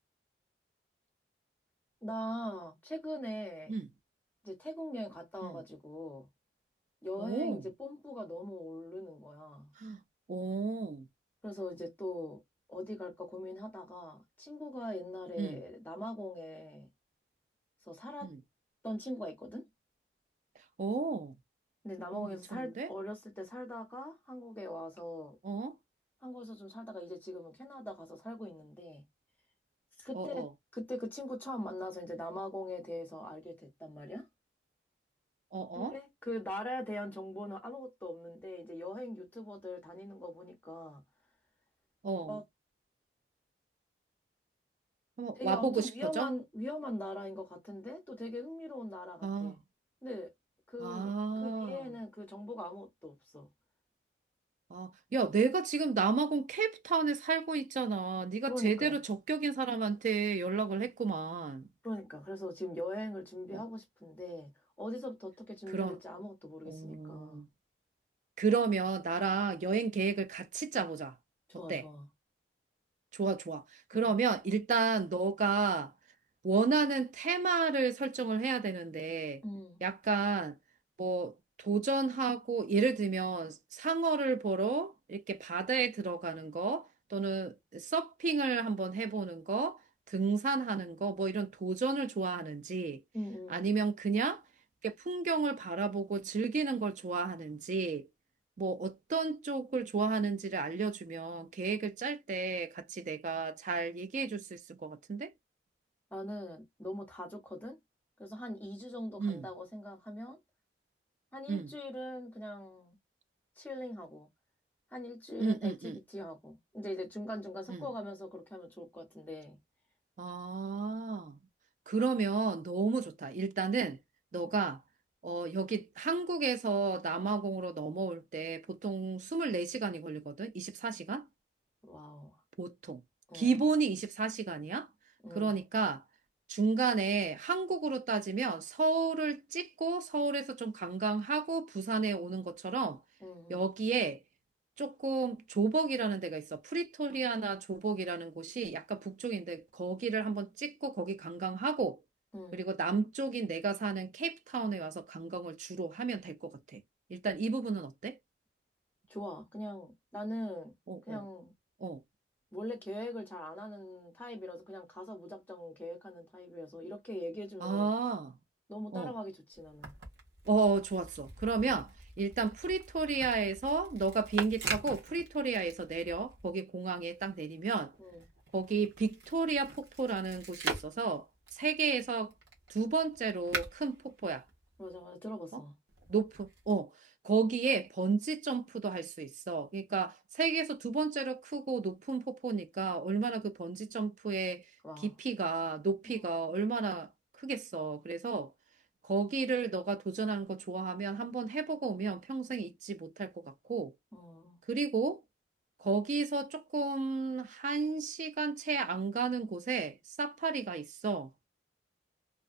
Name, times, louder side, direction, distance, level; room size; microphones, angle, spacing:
voice 1, 2.0-3.8 4.4-6.3 7.0-9.7 11.4-12.4 12.7-16.9 17.9-18.3 18.8-19.6 21.8-25.4 26.2-29.0 30.0-30.4 30.7-34.3 35.7-41.0 42.2-42.4 45.3-49.6 50.0-50.3 50.7-53.5 58.5-59.0 61.8-64.5 64.8-67.4 71.5-72.1 73.9-74.2 79.4-79.8 93.1-93.6 106.1-107.8 108.2-110.4 111.3-113.0 113.6-114.3 114.9-119.6 131.8-132.4 133.3-133.6 135.2-135.5 143.2-143.6 152.3-152.6 159.1-160.7 161.1-161.5 162.5-167.9 168.7-170.0 171.6-171.8 178.0-178.2 184.8-185.8 194.8-195.1 196.2-196.3 204.1-204.6, left 1 dB, 10° left, 0.6 m, -42 dB
voice 2, 7.2-7.6 9.8-10.0 10.3-11.1 15.4-15.6 18.2-18.4 20.8-21.3 22.1-22.9 25.4-25.7 30.1-30.5 35.5-35.9 42.0-42.4 45.2-45.9 46.2-46.3 49.2-49.6 50.8-51.8 54.7-61.7 63.5-63.6 65.7-66.0 66.7-67.5 68.4-71.1 71.7-71.8 73.1-73.6 73.9-75.9 76.4-79.4 79.8-80.5 81.0-81.3 81.6-89.8 90.1-93.0 93.5-94.4 94.8-98.0 98.6-105.3 109.2-109.5 111.5-111.7 115.4-116.0 117.7-117.8 120.2-121.3 121.9-124.0 124.3-124.8 125.2-131.3 132.6-133.0 133.3-134.9 135.4-136.0 136.5-143.0 143.5-144.2 144.8-152.0 152.5-156.8 157.1-158.2 160.9-161.2 161.8-162.0 167.6-168.3 168.9-169.1 170.5-177.9 178.5-181.3 181.5-182.3 182.7-184.4 186.1-186.9 187.2-194.6 195.0-197.1 197.4-198.5 199.0-203.9 204.7-205.2 205.8-211.3, right 4 dB, 40° right, 0.3 m, -32 dB
sound 1, 169.5-176.5 176.9-185.0 185.9-186.7, right 3 dB, 70° right, 0.8 m, -43 dB
2.4 x 2.2 x 2.4 m
head